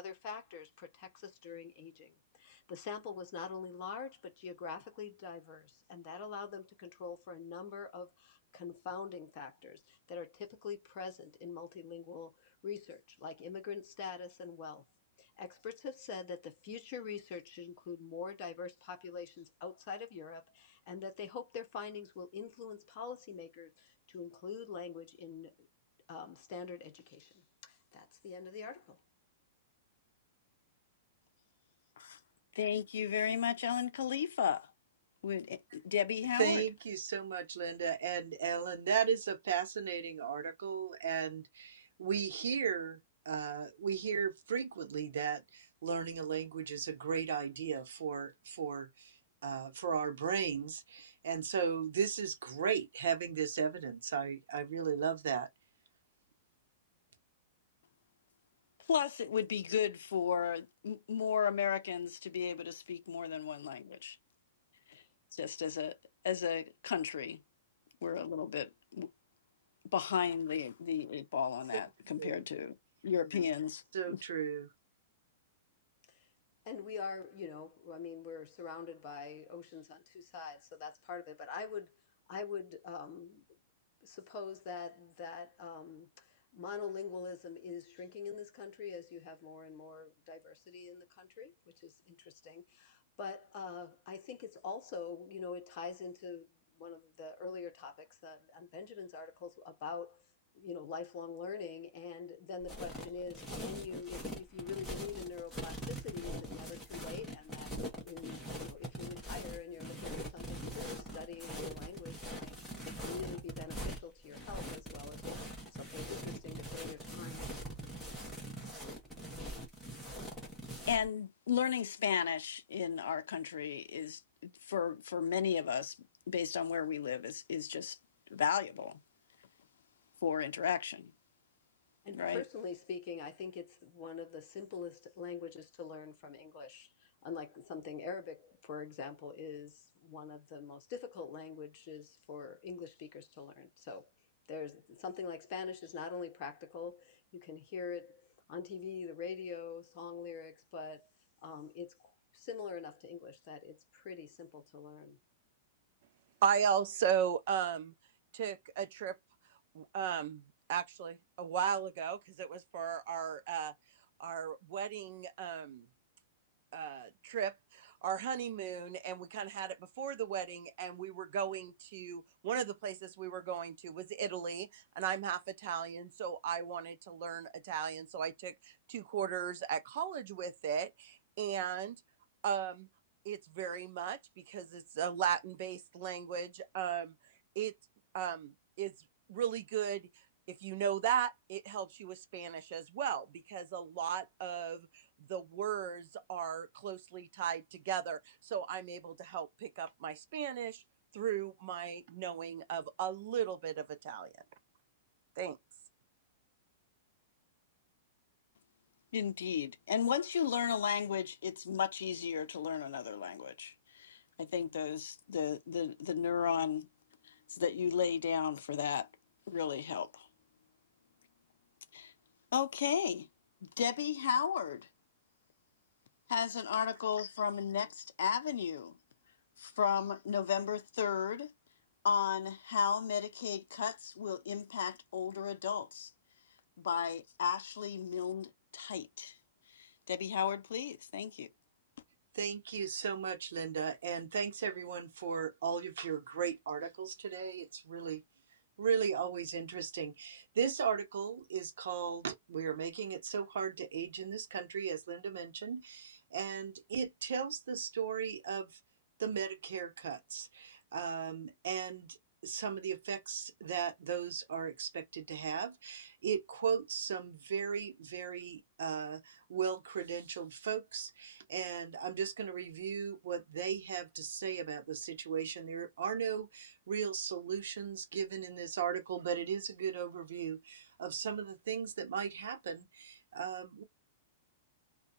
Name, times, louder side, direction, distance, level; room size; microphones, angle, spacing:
voice 1, 0.0-14.8 15.2-25.7 26.1-29.0 58.8-58.9 65.0-65.1 76.1-76.3 76.6-81.9 82.3-83.4 84.0-96.5 96.7-100.2 100.5-107.7 108.0-112.5 113.0-117.5 132.0-144.1 144.5-151.1 151.4-155.2, left 6 dB, 35° left, 0.8 m, -45 dB
voice 2, 32.6-34.7 35.2-36.6 58.9-64.2 64.9-65.0 65.3-66.0 66.2-67.4 68.0-69.1 69.9-72.8 73.0-73.8 74.1-74.2 120.9-126.0 126.3-128.0 128.3-129.0 130.2-131.1 132.1-132.4 209.1-216.9 217.2-219.1 219.5-220.3 221.9-222.1 222.5-223.3 223.6-224.9 226.3-229.0 229.6-231.5 232.0-236.1 236.8-239.4 239.7-241.5, left 8 dB, 80° left, 0.5 m, -34 dB
voice 3, 36.4-43.0 43.2-55.5 71.7-71.8 72.2-72.4 73.9-74.7 242.3-248.2 248.8-258.8 259.2-262.2 262.4-283.8, right 7 dB, 85° right, 0.8 m, -36 dB
sound 1, 102.6-121.1, equal, ahead, 0.8 m, -43 dB
voice 4, 156.4-157.9 158.3-159.2 159.7-160.4 160.7-163.7 164.2-165.9 166.7-178.5 178.9-182.0 182.4-182.9 183.2-184.2 184.5-187.1 187.6-187.7 188.1-188.5 188.8-188.9 189.3-190.1 190.6-194.9 195.3-200.8 201.1-204.3 205.4-205.6, right 8 dB, 45° right, 0.5 m, -36 dB
2.7 x 2.2 x 2.4 m
supercardioid pair, 175°, 0 cm